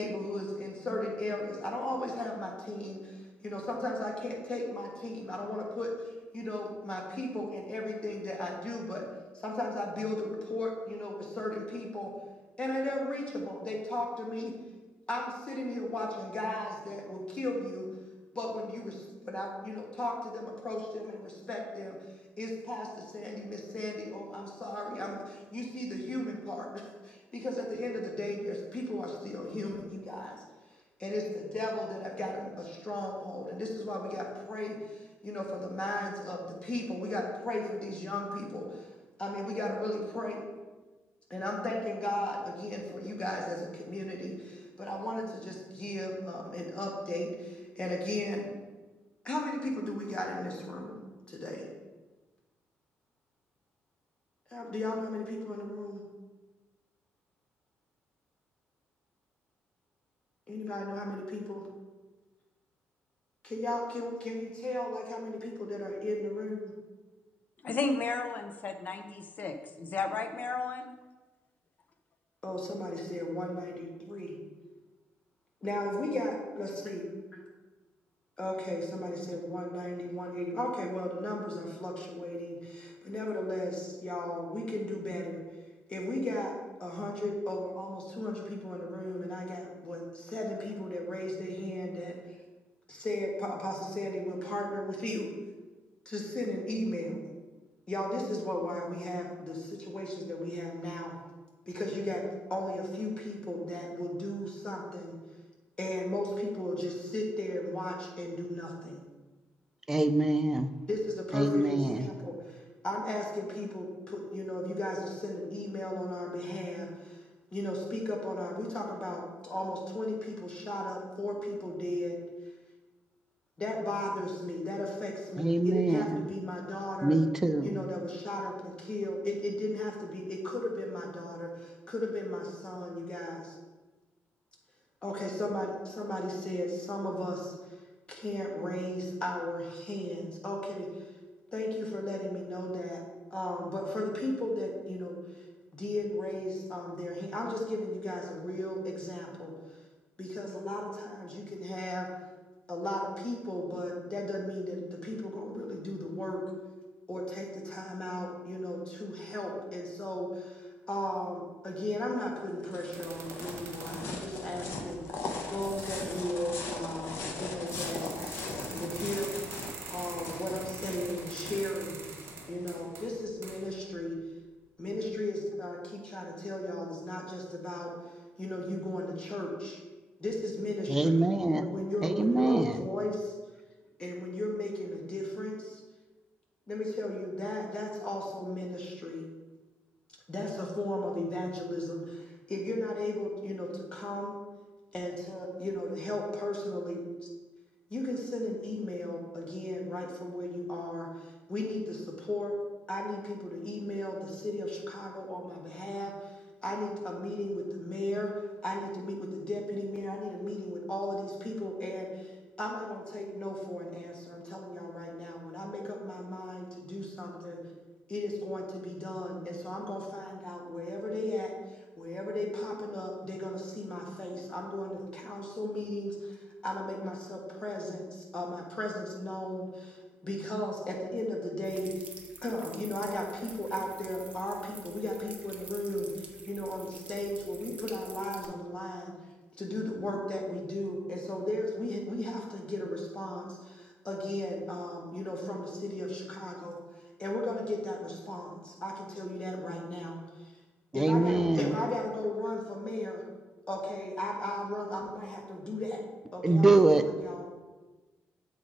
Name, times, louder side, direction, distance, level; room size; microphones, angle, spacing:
voice 1, 0.0-3.0 3.4-5.9 6.3-9.0 9.4-12.1 12.6-14.5 15.1-17.8 18.4-18.9 19.3-21.9 22.4-22.9 23.1-25.2 25.5-26.7 27.3-30.3 31.0-32.5 32.9-34.7 35.2-38.6 39.2-40.4 41.3-44.3 44.8-47.3 47.8-48.4 49.3-50.9 51.4-51.6 54.5-56.0 60.5-61.6 63.5-66.7 72.4-74.3 75.6-77.0 78.4-82.6 83.0-83.7 84.0-85.4 85.9-86.5 86.8-90.0 90.3-92.1 93.0-95.3 96.1-97.2 97.9-99.6 99.9-101.1 101.7-102.2 102.5-105.1 105.8-108.9 110.9-112.3 112.8-115.0 115.2-116.9 117.5-122.2 123.6-127.1 127.6-131.5 131.9-133.4 135.0-137.4 138.2-140.9 141.5-143.0 143.3-145.1 145.8-149.5 150.2-152.1 152.7-156.4 157.1-160.3 160.9-165.0 165.5-168.0 168.7-169.3 169.9-172.0 172.5-174.1 174.8-177.9 178.4-179.7 180.2-181.2 181.5-183.1 184.0-185.5 186.7-189.2 190.3-192.0 192.5-194.3 194.9-197.0 197.9-201.1 201.5-202.0 202.3-202.5 202.9-204.2 204.4-206.1 206.6-208.3 208.6-212.1 212.6-217.6 218.1-221.5 222.0-225.0 225.2-226.1 226.6-228.0 228.3-229.7 230.2-231.9 232.4-236.1 236.5-239.1 239.6-243.4 244.0-246.8 247.2-248.5 248.8-250.2 250.9-253.2 253.7-256.0 256.3-257.4, left 1 dB, 25° left, 1.4 m, -35 dB
voice 2, 67.6-70.9, left 4 dB, 40° left, 0.5 m, -34 dB
voice 3, 109.9-110.7 111.3-112.1 125.4-126.2 127.0-127.8 180.9-181.7 182.0-182.8 250.9-251.7 256.4-257.1, right 2 dB, 10° right, 0.3 m, -25 dB
sound 1, 162.2-173.1, left 3 dB, 70° left, 0.9 m, -40 dB
sound 2, 162.9-164.2 165.2-165.3 165.6-166.3 167.7-173.8, right 5 dB, 75° right, 1.3 m, -45 dB
sound 3, 231.6-238.5, right 4 dB, 30° right, 0.8 m, -48 dB
7.4 x 4.0 x 4.9 m
cardioid pair, 155°, 4 cm